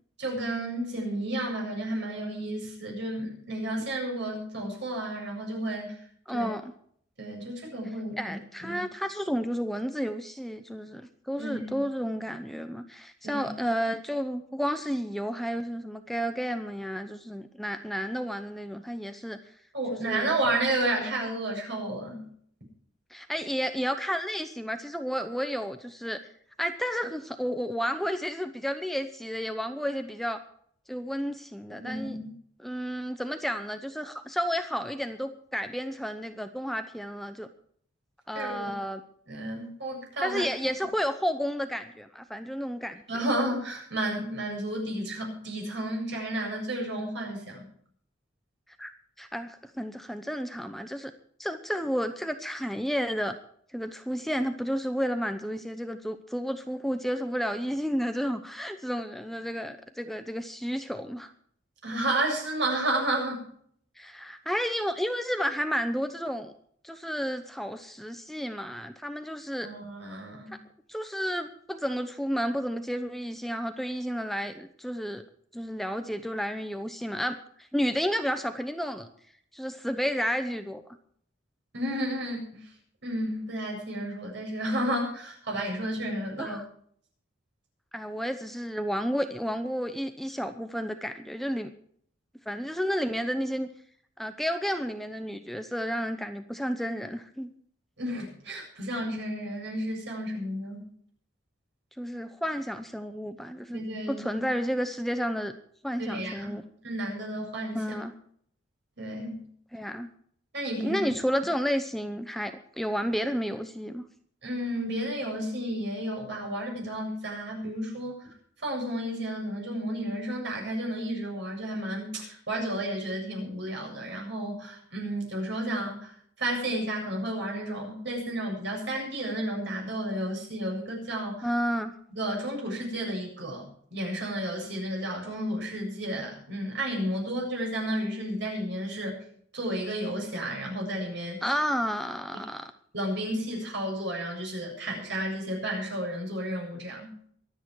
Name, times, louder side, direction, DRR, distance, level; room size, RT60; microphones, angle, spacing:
voice 1, 0.2-5.9 6.3-6.5 7.2-8.9 11.4-11.8 13.2-13.5 19.7-22.3 31.8-32.3 38.3-38.7 39.3-40.4 43.1-47.7 61.8-63.4 69.6-70.6 81.7-82.6 83.0-86.6 98.0-100.9 103.7-104.5 106.0-106.6 106.8-107.9 109.0-109.4 110.5-111.1 114.4-118.2 118.6-126.1 126.4-131.5 132.2-133.6 133.9-139.2 139.5-141.5 142.9-147.1, right 1 dB, 65° right, 0 dB, 7.6 m, -32 dB
voice 2, 6.3-6.7 8.2-19.4 19.9-20.3 23.1-26.2 26.6-30.4 30.9-32.2 32.6-37.5 38.3-39.0 40.2-43.2 48.8-48.9 49.2-51.1 51.4-53.3 53.7-61.3 64.0-66.5 66.8-69.7 70.9-75.2 75.5-79.1 79.5-80.8 86.4-86.7 87.9-91.7 92.5-93.7 94.2-97.5 102.0-103.8 104.1-105.5 105.8-106.6 107.7-108.1 109.7-110.1 110.8-114.0 131.4-131.9 141.4-142.7, equal, ahead, 7 dB, 0.8 m, -31 dB
23.5 x 8.9 x 4.6 m, 0.62 s
head